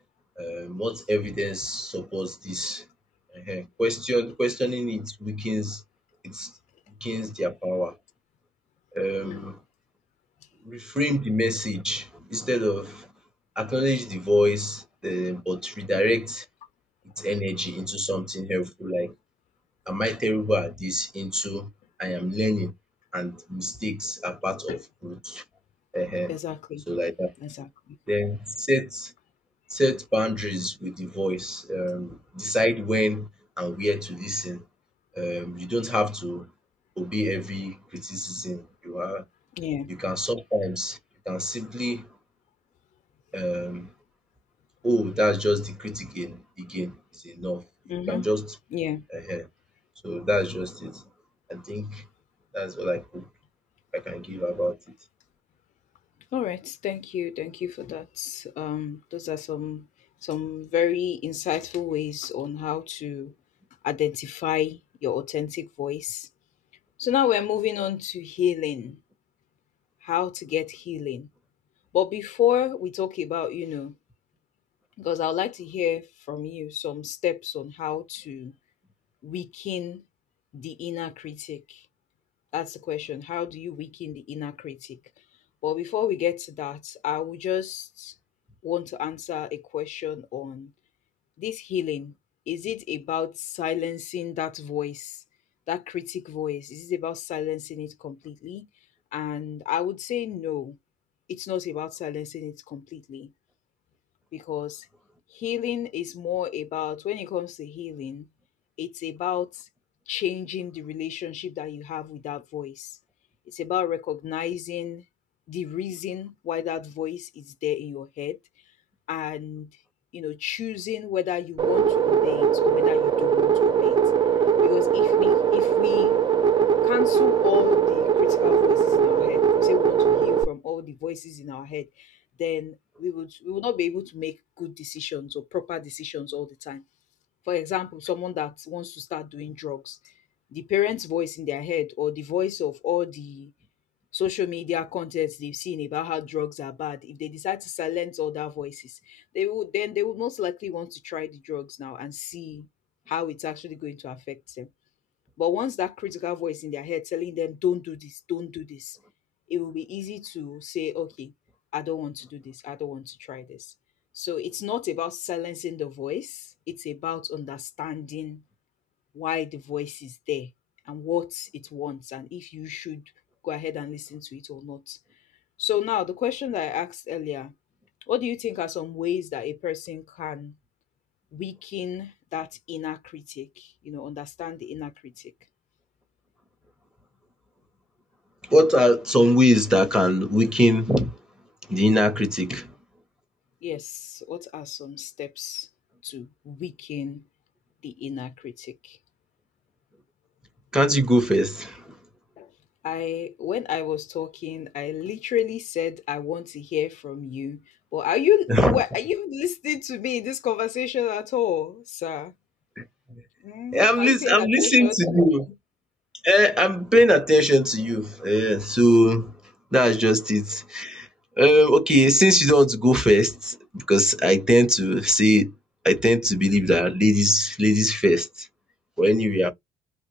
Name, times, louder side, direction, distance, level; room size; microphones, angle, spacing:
voice 1, 0.4-2.8 3.3-5.8 6.2-6.5 7.0-7.9 8.9-9.6 10.6-13.1 13.6-16.4 17.2-19.1 19.9-21.7 22.0-22.7 23.1-24.8 25.0-25.4 25.9-26.3 26.9-27.3 28.1-29.1 29.7-33.3 33.6-34.6 35.2-36.5 37.0-39.2 40.0-41.0 41.3-42.0 43.3-43.9 44.8-46.9 47.2-47.6 48.1-48.5 49.1-49.4 50.0-51.0 51.5-52.0 52.5-53.2 53.9-54.8 188.5-191.1 191.7-192.7 200.7-201.9 208.5-208.8 212.8-212.9 213.7-215.5 216.2-219.3 219.7-221.1 221.4-225.5 225.8-228.5 229.0-229.5, equal, 5° right, 0.9 m, -23 dB
voice 2, 26.3-26.8 27.4-27.7 39.6-39.9 47.9-48.3 48.7-49.0 56.3-59.9 60.2-63.3 63.8-66.3 67.0-69.0 70.0-71.3 71.9-73.9 75.0-78.5 79.2-80.0 80.5-81.9 82.5-85.0 85.6-88.1 88.6-90.7 91.4-92.1 92.5-95.2 95.7-98.7 99.1-100.8 101.3-103.3 104.3-104.9 105.3-108.3 108.8-109.7 110.1-112.9 113.5-115.0 115.5-118.4 119.1-119.7 120.1-124.0 124.6-126.2 126.8-136.8 137.5-140.0 140.5-143.5 144.1-152.7 153.1-154.7 155.4-159.0 159.5-161.3 161.7-163.7 164.1-168.4 169.1-170.5 170.9-173.0 173.4-175.0 175.6-177.5 178.1-180.5 181.3-185.3 193.6-195.7 196.0-197.2 197.8-199.0 202.4-202.5 202.8-207.6 207.9-212.3 213.4-215.4, left 11 dB, 45° left, 0.4 m, -30 dB
sound 1, 121.6-130.4, right 8 dB, 25° right, 0.5 m, -20 dB
3.0 x 2.5 x 3.0 m
cardioid pair, 110°, 17 cm